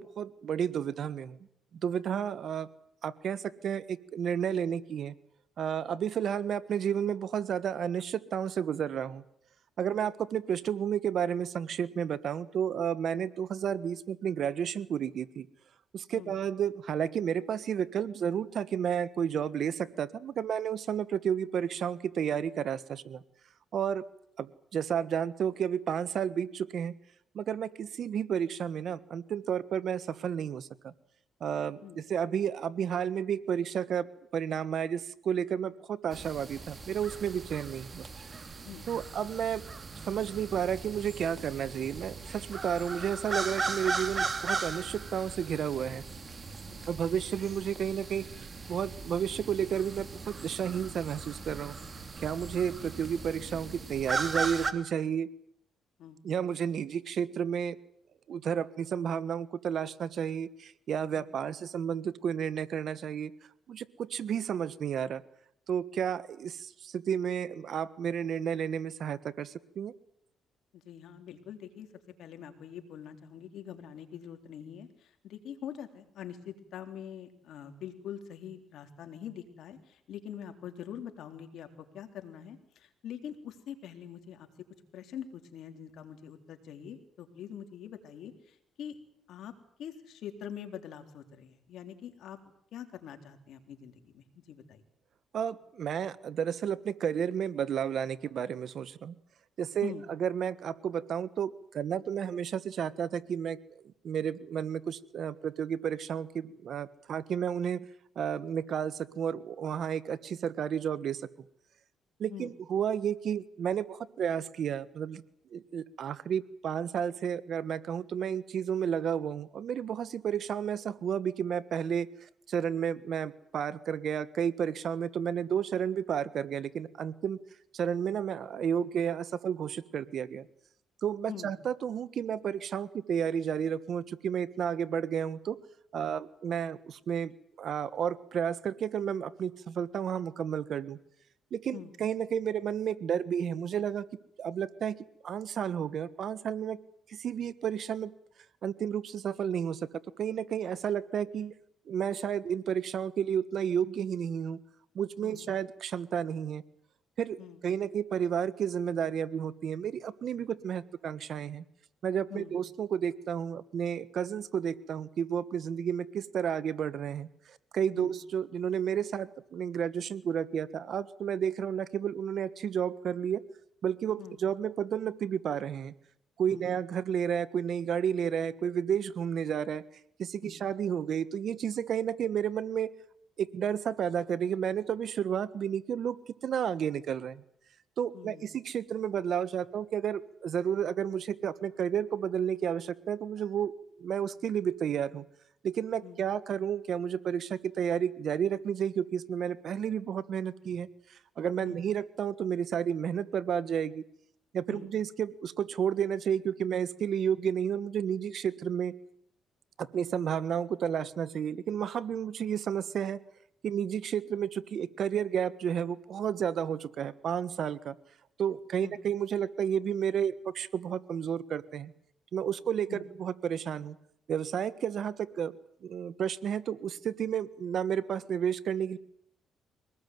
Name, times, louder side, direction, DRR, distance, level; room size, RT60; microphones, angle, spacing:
voice 1, 0.0-1.4 1.7-2.7 3.0-5.1 5.6-9.2 9.8-15.5 15.9-23.2 23.7-24.0 24.4-26.9 27.3-30.9 31.4-34.1 34.3-38.0 38.9-39.6 40.0-46.0 46.9-48.3 48.7-51.8 52.2-55.3 56.2-57.8 58.3-63.3 63.7-65.2 65.7-69.9 95.3-99.1 99.6-103.6 104.0-107.8 108.1-111.2 112.2-115.2 115.5-127.4 127.7-130.5 131.0-135.6 135.9-137.3 137.6-141.0 141.5-144.0 144.4-145.0 145.2-146.8 147.1-148.1 148.6-149.9 150.2-151.5 151.9-154.6 154.9-156.6 157.2-161.6 162.0-173.4 173.8-175.9 176.4-179.8 180.2-182.9 183.4-186.2 186.4-187.4 188.0-193.7 194.0-195.2 195.6-204.0 204.5-208.9 209.8-213.2 213.6-217.9 218.4-221.9 222.3-223.9 224.3-225.5 225.8-229.0, right 8 dB, 65° right, 15 dB, 1.4 m, -32 dB
sound 1, 36.1-54.7, right 4 dB, 35° right, 2.9 m, -38 dB
voice 2, 70.7-71.9 72.2-84.5 84.9-89.0 89.3-89.5 89.8-92.4 92.7-94.8 99.8-100.0 112.3-112.5 131.3-131.5 141.7-141.9 155.2-155.4 157.4-157.6 162.3-162.6 168.0-168.1 174.2-174.4 176.5-176.7 180.4-180.6 188.1-188.5 196.0-196.2 201.6-201.8 204.7-204.9 218.8-219.0 222.9-223.1, left 9 dB, 75° left, 6 dB, 3.7 m, -44 dB
24.0 x 19.5 x 9.5 m, 0.71 s
cardioid pair, 90°, 0 cm